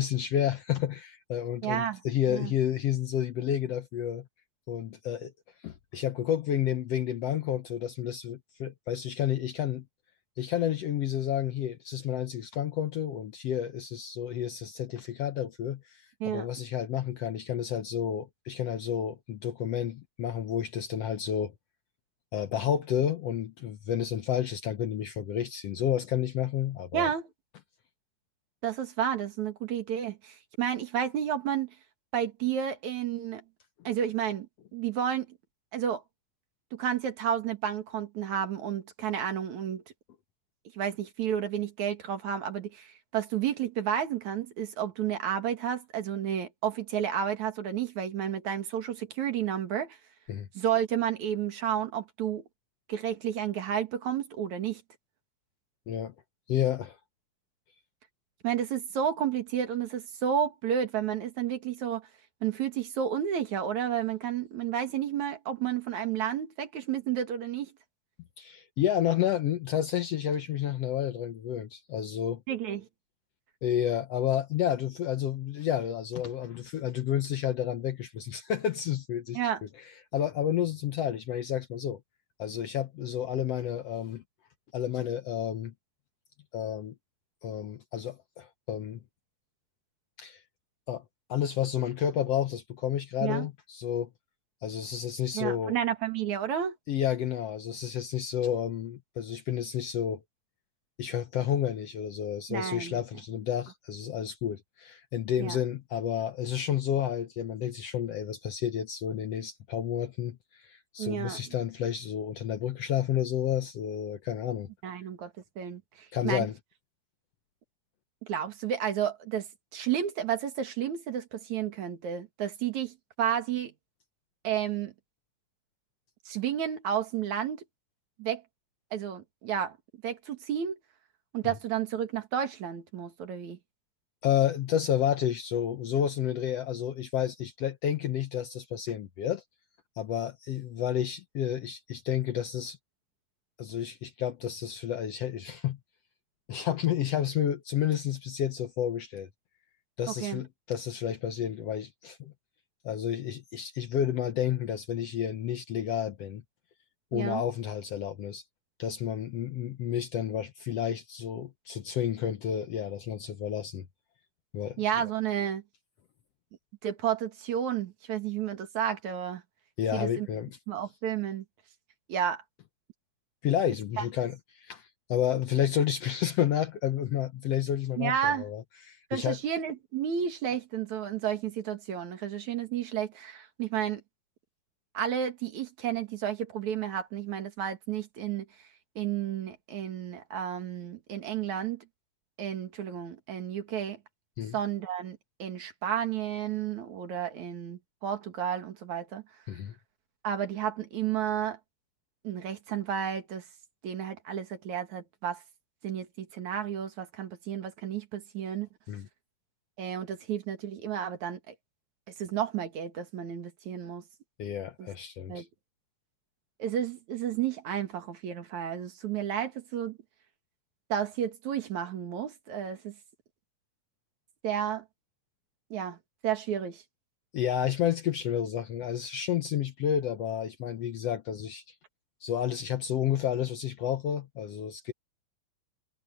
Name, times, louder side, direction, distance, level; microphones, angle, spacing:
voice 1, 0.0-4.3 4.7-5.3 5.6-9.8 10.4-21.5 22.3-27.1 50.3-50.5 55.9-56.1 56.5-57.0 68.4-72.4 73.6-79.4 80.1-82.0 82.4-84.2 84.7-85.7 86.5-86.9 87.4-89.0 90.2-90.4 90.9-91.0 91.3-94.1 94.6-95.7 96.9-100.2 101.0-114.7 116.1-116.5 134.2-139.4 140.0-142.8 143.6-145.8 146.5-149.3 150.0-152.3 152.8-156.4 157.1-158.4 158.8-163.9 164.5-164.8 169.8-170.6 173.4-179.4 194.4-194.6 199.5-199.7 208.9-209.1 214.4-215.4 227.3-231.6 232.2-234.9, left 10 dB, 65° left, 1.7 m, -30 dB
voice 2, 1.6-2.0 2.3-2.5 16.2-16.5 26.9-27.3 28.6-31.7 32.1-33.4 33.8-35.3 35.7-36.0 36.7-39.8 40.7-50.0 50.5-52.4 52.9-54.8 58.4-62.1 62.4-67.7 72.5-72.9 79.3-79.6 93.2-93.5 95.3-96.8 102.5-103.0 105.4-105.6 111.0-111.4 114.8-116.5 118.2-119.5 119.7-123.7 124.4-124.9 126.3-127.6 128.2-128.4 128.9-129.8 130.0-130.8 131.3-133.6 150.1-150.4 157.1-157.4 164.8-165.6 166.8-169.4 169.9-170.3 170.7-171.4 172.1-172.4 174.0-174.1 178.0-178.4 179.1-184.0 184.9-188.4 189.0-191.8 192.4-194.0 194.5-199.2 200.2-201.6 202.2-203.4 203.8-205.4 205.8-208.7 209.8-211.5 212.2-214.0 214.8-214.9 215.3-215.5 216.6-220.0 220.9-222.9 224.4-224.8 225.7-226.0 226.2-226.8, right 9 dB, 65° right, 3.2 m, -31 dB
omnidirectional pair, 3.7 m